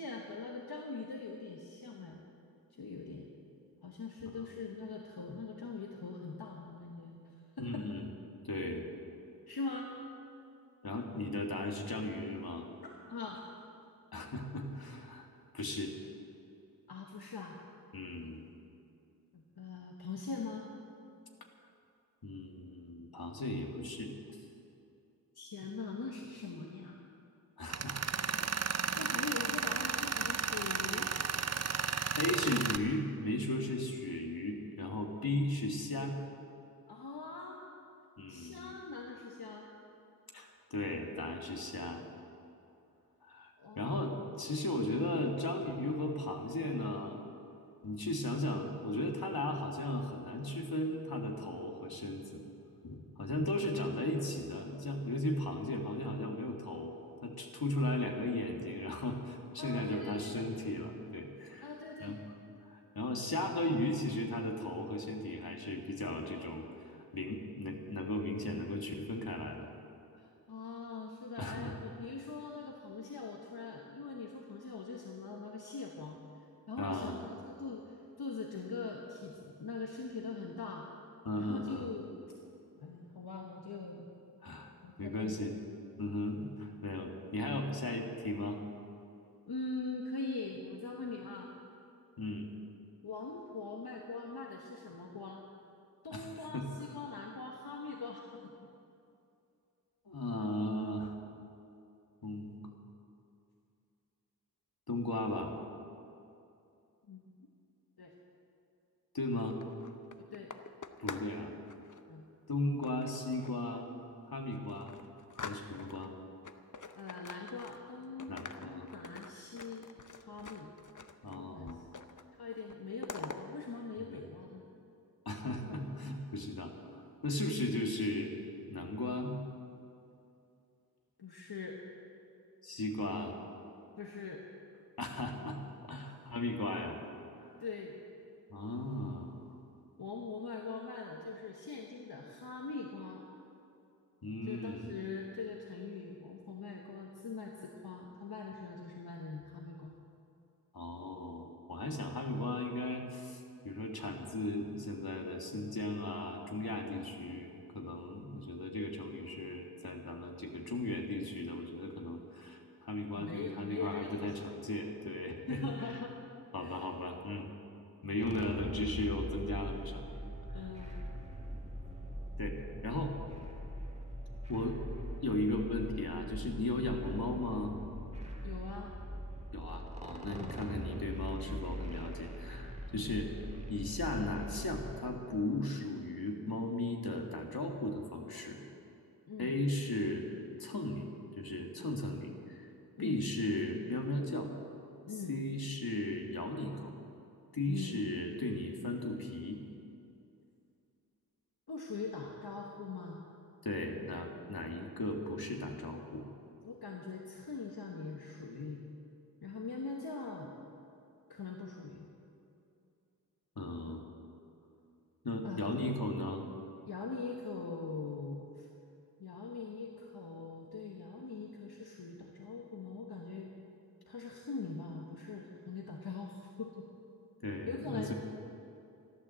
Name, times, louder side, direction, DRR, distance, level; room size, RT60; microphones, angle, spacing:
voice 1, 0.0-2.2 2.8-3.3 3.8-7.2 7.6-7.8 9.5-9.9 13.1-13.4 16.9-17.6 19.3-20.7 25.3-27.0 28.9-31.1 36.9-37.6 38.3-39.6 43.6-44.1 59.6-60.4 61.6-62.2 70.2-76.2 76.7-80.8 81.4-82.1 82.8-84.1 84.8-85.5 89.5-91.5 93.0-95.4 96.0-98.5 107.1-107.2 108.0-108.1 110.3-110.5 112.1-112.3 117.0-119.9 120.1-120.7 121.4-121.9 122.3-124.6 127.3-127.6 131.2-131.8 134.0-134.4 137.6-137.9 140.0-143.2 144.4-150.0 163.1-164.3 165.5-166.1 166.6-166.8 170.5-171.0 178.4-178.9 180.3-180.5 182.9-183.1 189.3-189.5 193.0-193.2 195.1-195.4 197.7-197.9 201.7-203.2 206.6-208.8 209.4-210.5 211.3-212.1 215.4-215.6 216.9-218.7 219.2-223.5 224.1-226.9 227.7-228.1, left 4 dB, 90° left, 0 dB, 1.2 m, -42 dB
voice 2, 7.6-8.1 8.4-8.8 10.8-12.7 14.1-15.3 15.5-15.9 17.9-18.4 22.2-24.1 27.6-28.0 28.4-29.2 31.7-36.2 38.2-38.7 40.3-42.0 43.2-43.5 43.8-47.2 47.8-52.4 52.8-61.7 62.0-62.2 62.7-69.7 71.4-71.8 76.8-77.2 81.3-81.9 84.4-84.7 85.0-85.5 86.0-88.6 92.2-92.5 96.1-96.7 100.1-101.2 102.2-102.6 104.9-105.5 109.1-109.6 111.0-111.6 112.5-113.9 114.3-115.0 115.4-116.1 118.3-118.9 121.2-121.8 124.0-124.2 125.3-128.3 128.7-129.4 132.6-133.4 135.0-135.6 135.8-137.0 137.4-137.6 138.5-139.6 144.2-145.0 150.7-166.0 166.5-167.5 168.0-170.0 170.5-170.7 172.4-173.1 174.5-174.8 175.2-177.7 179.5-183.3 183.7-188.6 189.4-190.2 190.6-191.1 191.4-192.7 193.0-194.5 195.3-197.0 197.5-199.6 203.6-206.3 213.6-214.1 215.2-216.5 227.4-228.1, left 1 dB, 75° left, 2 dB, 1.9 m, -36 dB
Tools, 27.7-32.8, right 6 dB, 45° right, 0.6 m, -34 dB
sound 1, 109.4-111.4 111.6-112.0 112.8-113.6 114.1-114.2 114.5-116.1 116.4-117.9 118.2-121.4 121.7-122.3 122.5-123.4, left 5 dB, 55° left, 0.8 m, -46 dB
sound 2, 168.2-185.1, equal, 20° right, 1.7 m, -42 dB
14.5 x 12.0 x 7.5 m, 2.6 s
wide cardioid pair, 75°, 37 cm